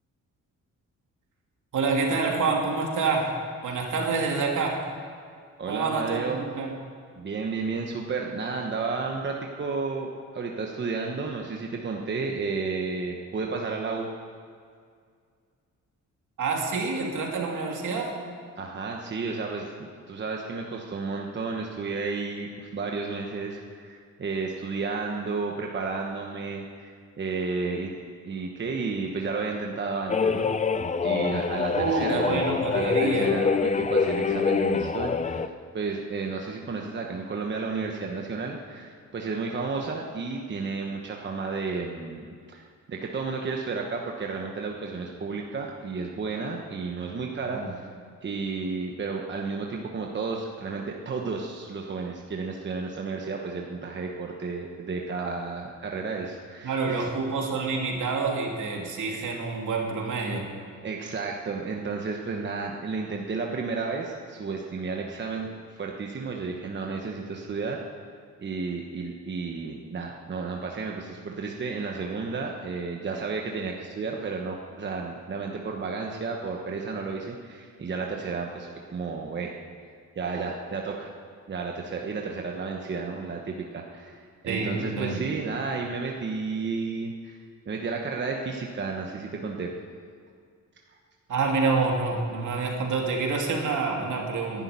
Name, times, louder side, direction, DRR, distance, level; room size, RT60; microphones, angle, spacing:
voice 1, 1.7-3.3 3.6-4.9 5.7-6.7 16.4-18.1 31.7-33.3 47.5-47.7 56.6-60.5 84.5-85.2 91.3-94.6, right 4 dB, 70° right, 0 dB, 2.8 m, -27 dB
voice 2, 5.6-6.4 7.1-14.1 18.6-27.9 28.2-30.5 31.0-32.2 32.7-35.5 35.7-42.6 42.9-47.8 48.2-57.1 60.8-65.5 65.8-67.8 68.4-79.5 80.1-81.1 81.5-87.4 87.7-89.7, right 4 dB, 35° right, 1 dB, 1.2 m, -32 dB
sound 1, 30.1-35.5, left 5 dB, 25° left, 0.5 m, -25 dB
12.0 x 11.0 x 9.6 m, 2.1 s
cardioid pair, 140°, 32 cm